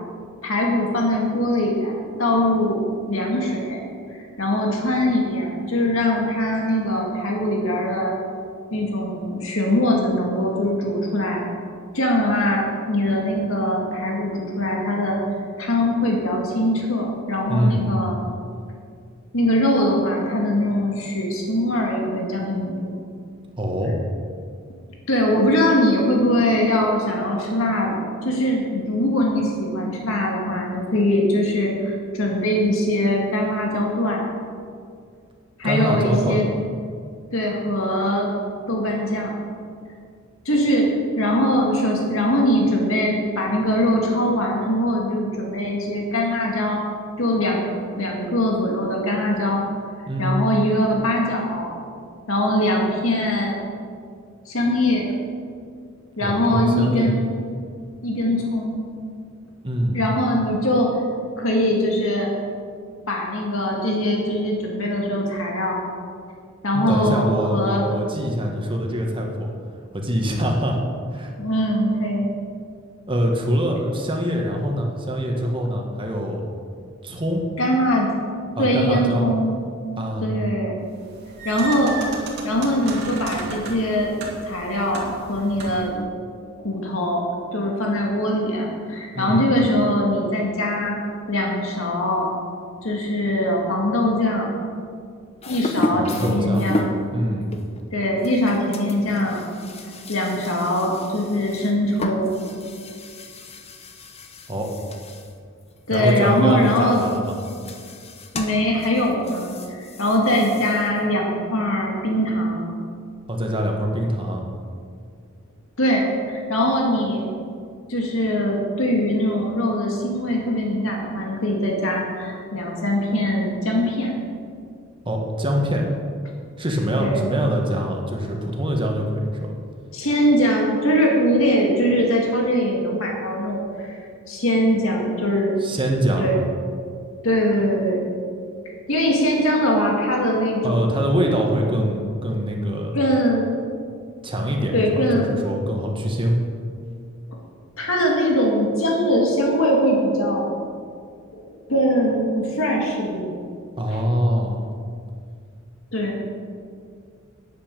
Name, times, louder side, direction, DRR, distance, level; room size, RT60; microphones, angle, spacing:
voice 1, 0.4-2.8 3.1-8.1 8.7-11.5 11.9-15.2 15.6-18.2 19.3-22.9 25.1-34.3 35.6-36.5 37.3-38.3 38.7-39.4 40.5-40.9 41.2-46.9 47.2-49.6 50.2-51.7 52.3-53.6 54.5-55.1 56.2-57.5 58.0-58.8 59.9-61.0 61.4-62.3 63.1-65.8 66.6-67.9 71.4-72.3 77.6-78.1 78.6-79.7 80.2-80.8 81.4-82.0 82.4-84.2 84.4-86.1 86.6-87.2 87.5-91.0 91.3-92.3 92.8-94.5 95.5-97.0 97.9-99.5 100.1-102.3 105.9-107.0 108.3-112.7 115.8-117.3 117.9-124.2 127.0-127.3 129.9-134.0 134.3-135.6 136.2-136.5 137.2-138.1 138.9-140.9 142.9-143.5 144.7-145.3 147.8-150.5 151.3-153.4 155.9-156.2, equal, 75° left, 0 dB, 1.9 m, -22 dB
voice 2, 17.5-18.1 23.6-23.9 35.6-36.4 50.1-50.3 56.2-57.1 59.6-60.0 66.7-69.5 69.9-70.8 71.1-71.3 73.1-76.4 77.0-77.4 78.5-79.3 80.0-80.3 89.1-89.5 95.8-96.6 97.1-97.5 104.5-104.7 105.9-107.3 113.3-114.4 125.0-125.8 126.6-129.5 135.6-136.3 140.6-142.9 144.2-146.4 153.8-154.7, equal, 25° right, 1 dB, 1.6 m, -24 dB
sound 1, 81.0-85.9, right 3 dB, 55° right, 2.3 m, -34 dB
sound 2, 95.4-97.1 97.5-105.3 105.6-111.0, left 1 dB, 30° left, 0.9 m, -34 dB
9.9 x 9.1 x 6.7 m, 2.2 s
head